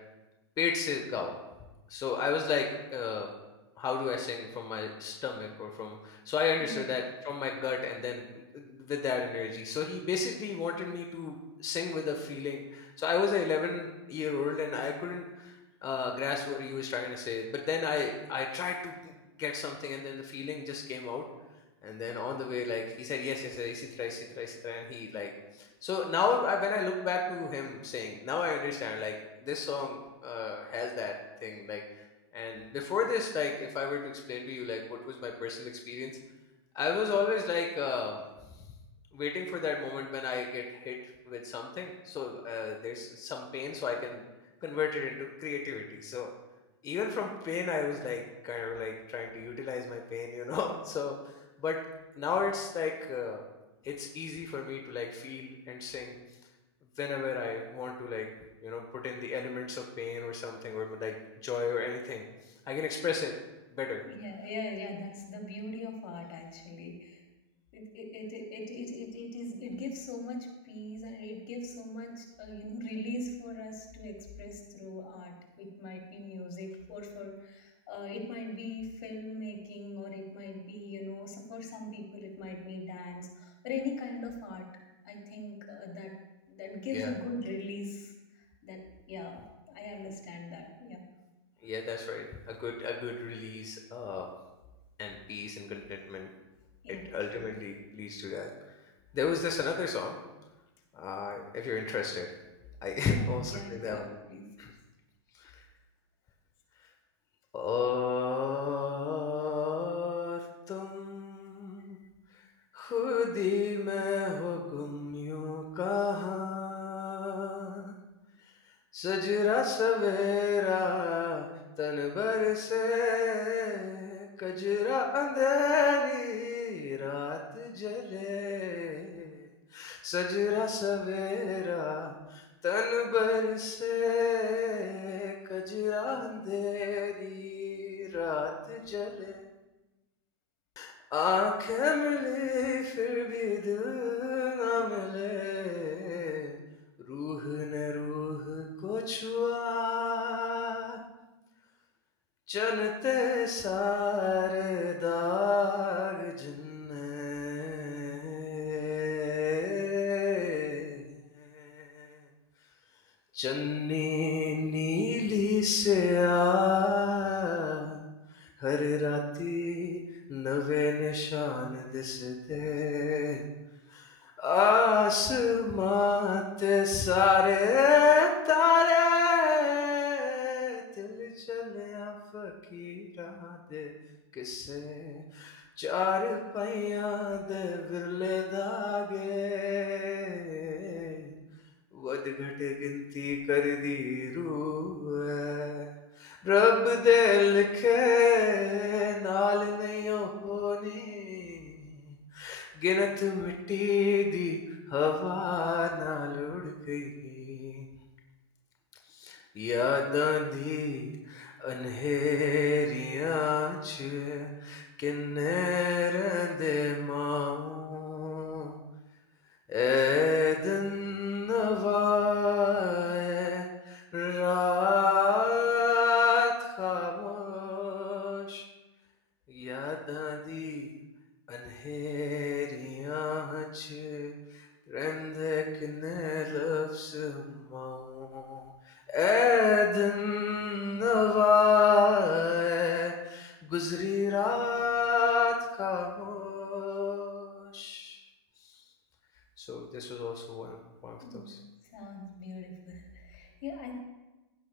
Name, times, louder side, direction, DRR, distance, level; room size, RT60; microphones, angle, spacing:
voice 1, 0.6-1.4 1.9-3.3 3.8-15.6 15.8-19.1 19.4-21.2 21.8-29.1 29.4-31.1 31.4-31.8 32.3-36.1 36.7-38.2 39.1-41.0 41.3-44.2 44.6-46.3 46.8-51.1 51.6-51.8 52.2-53.4 53.8-56.1 57.0-58.3 58.6-62.2 62.7-63.3 63.7-64.0 86.9-87.1 91.6-94.3 95.0-96.3 96.9-98.5 99.1-100.1 100.9-102.3 102.8-104.0 104.6-104.7 105.3-105.5 107.5-112.0 112.3-112.5 112.7-117.9 118.9-121.5 121.8-129.5 129.7-139.4 140.8-146.6 147.1-151.0 152.5-162.2 163.3-168.0 168.3-173.4 173.9-183.9 184.3-191.3 191.9-207.9 209.1-218.7 219.7-228.7 229.5-230.9 231.5-248.3 248.6-248.8 249.6-251.6, left 5 dB, 25° left, 3 dB, 1.2 m, -30 dB
voice 2, 64.0-67.2 67.7-84.7 85.0-86.1 86.5-88.8 89.1-89.4 89.7-91.0 96.8-97.0 103.0-104.4 251.2-251.5 251.9-254.0, left 3 dB, 50° left, 1 dB, 3.2 m, -41 dB
16.0 x 11.0 x 2.4 m, 1.1 s
hypercardioid pair, 125°, 14 cm